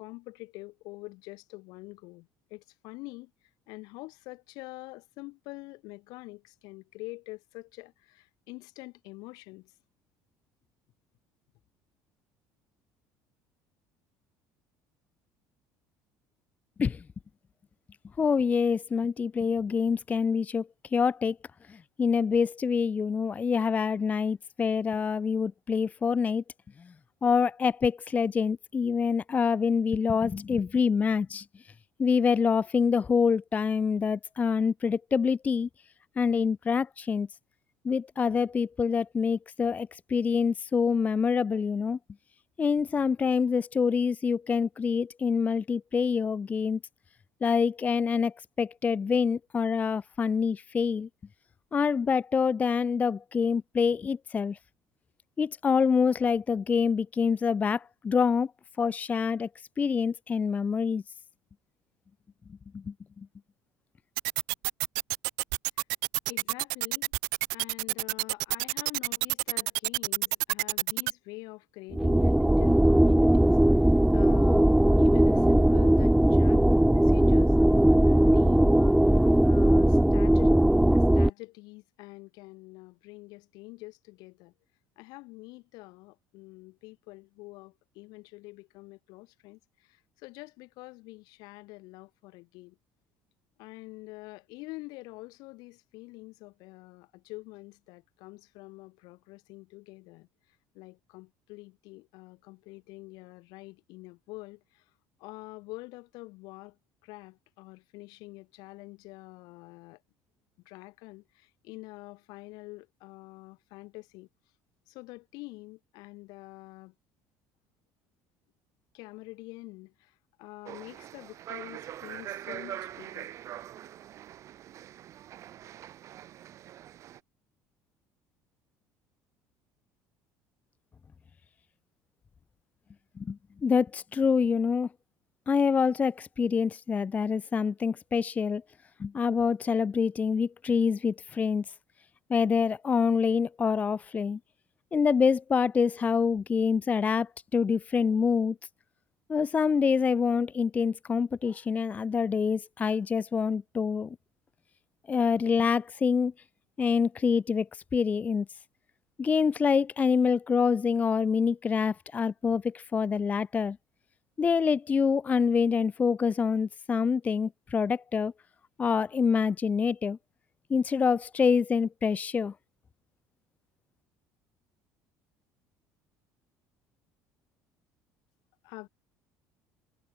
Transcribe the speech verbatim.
competitive over just one goal. It's funny and how such a simple mechanics can create a, such a instant emotions. Oh yes, multiplayer games can be so chaotic in a best way. You know, I have had nights where uh, we would play Fortnite or Apex Legends, even uh, when we lost every match. We were laughing the whole time. That's unpredictability and interactions with other people that makes the experience so memorable. You know, and sometimes the stories you can create in multiplayer games, like an unexpected win or a funny fail, are better than the gameplay itself. It's almost like the game becomes a backdrop for shared experience and memories. Exactly, and uh, I have noticed that games have this way of creating a little communities. Uh, even a simple that chat messages or a team uh, strat- strategies and can uh, bring your strangers together. I have meet uh, mm, people who have eventually become a close friends. So just because we shared a love for a game, and uh, even there are also these feelings of uh, achievements that comes from uh, progressing together, like completing uh, completing a ride in a world uh, world of the Warcraft, or finishing a challenge uh, dragon in a final uh, fantasy. So the team and the camaraderie uh, makes the victories feel so much bigger. That's true, you know. I have also experienced that there is something special about celebrating victories with friends, whether online or offline. And the best part is how games adapt to different moods. Uh, some days I want intense competition, and other days I just want to uh, relaxing and creative experience. Games like Animal Crossing or Minecraft are perfect for the latter. They let you unwind and focus on something productive or imaginative instead of stress and pressure.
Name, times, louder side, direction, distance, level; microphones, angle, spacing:
voice 1, 0.0-3.3 3.7-9.7 66.3-67.1 67.5-73.6 74.1-80.6 80.9-84.5 85.0-92.8 93.6-100.3 100.7-104.8 105.2-106.8 107.0-110.0 110.6-114.3 114.9-116.9 118.9-123.3 178.6-178.9, left 23 dB, 75° left, 3.2 m, -46 dB
voice 2, 18.2-21.4 21.7-26.4 26.8-26.9 27.2-31.5 32.0-35.7 36.2-37.3 37.8-42.0 42.6-46.8 47.4-51.1 51.7-54.6 55.4-58.5 58.8-59.5 59.8-61.0 62.7-63.3 133.2-134.9 135.5-138.6 139.0-141.7 142.3-144.4 144.9-148.6 149.3-154.2 155.1-156.3 156.8-158.5 159.2-163.8 164.4-168.3 168.8-170.2 170.7-172.5, left 6 dB, 25° left, 0.5 m, -26 dB
sound 1, 64.2-71.1, right 31 dB, 85° right, 0.6 m, -28 dB
sound 2, 71.9-81.3, right 1 dB, 5° right, 0.8 m, -20 dB
sound 3, 120.7-127.2, right 12 dB, 50° right, 1.9 m, -43 dB
cardioid pair, 135°, 7 cm